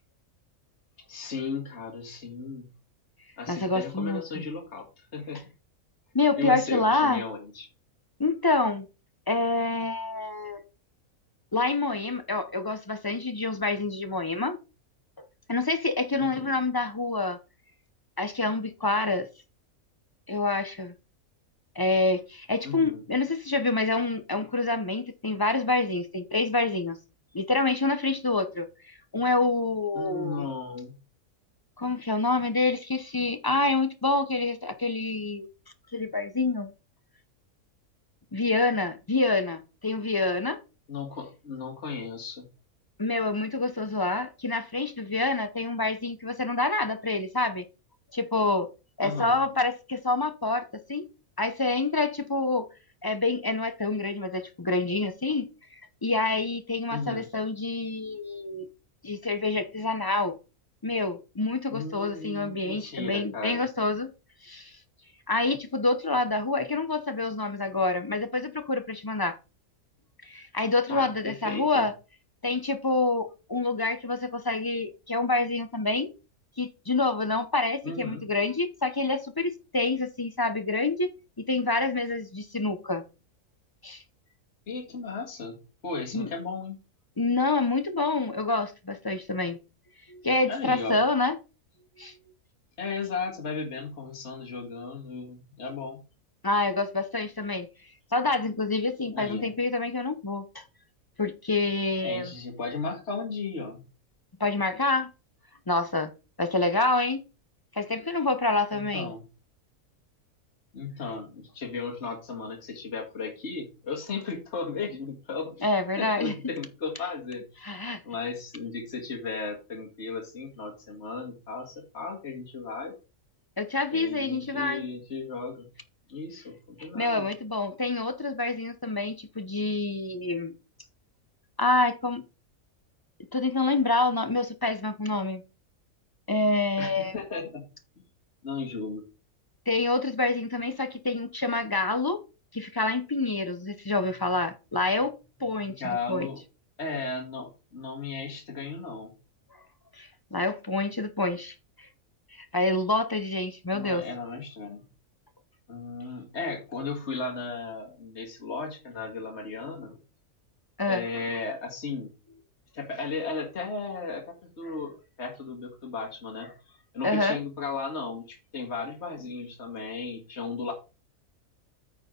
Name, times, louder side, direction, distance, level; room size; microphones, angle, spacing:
voice 1, 1.1-2.7 3.4-4.9 5.1-5.4 6.4-7.7 16.1-16.5 22.6-23.0 29.9-30.9 40.9-42.5 49.0-49.4 56.9-57.3 61.7-63.7 70.9-71.8 77.8-78.2 84.7-86.8 90.5-91.0 92.8-96.0 99.1-99.5 102.0-103.9 108.7-109.3 110.7-117.8 118.0-122.9 123.9-125.7 126.1-127.2 136.8-137.7 138.4-139.0 145.8-146.4 146.8-149.1 153.7-154.8 155.7-160.0 160.9-162.1 162.7-166.5 166.9-170.7, left 4 dB, 50° left, 2.2 m, -35 dB
voice 2, 3.5-4.2 6.1-7.2 8.2-8.9 9.3-10.6 11.5-14.6 15.5-17.4 18.2-19.3 20.3-20.9 21.8-27.0 27.3-30.5 31.8-35.5 35.9-36.7 38.3-40.6 43.0-47.7 48.1-48.7 49.0-51.0 51.4-52.7 53.0-55.5 56.0-58.7 59.0-60.4 60.8-64.1 64.4-64.7 65.3-69.4 70.2-71.9 72.4-76.1 76.6-81.1 81.4-83.0 83.8-84.0 86.1-86.3 87.2-89.6 90.1-91.4 92.0-92.1 96.4-97.7 98.1-100.6 101.2-102.3 104.4-105.1 105.7-106.1 106.4-107.2 107.7-109.1 115.6-116.3 117.6-118.0 123.6-124.9 126.8-130.5 131.6-132.2 133.3-135.4 136.3-137.1 139.7-142.2 142.5-145.1 145.4-145.7 146.1-146.3 150.0-151.5 152.3-154.0 160.8-161.0 167.0-167.4, left 3 dB, 25° left, 0.5 m, -27 dB
9.1 x 4.8 x 5.2 m
omnidirectional pair, 1.6 m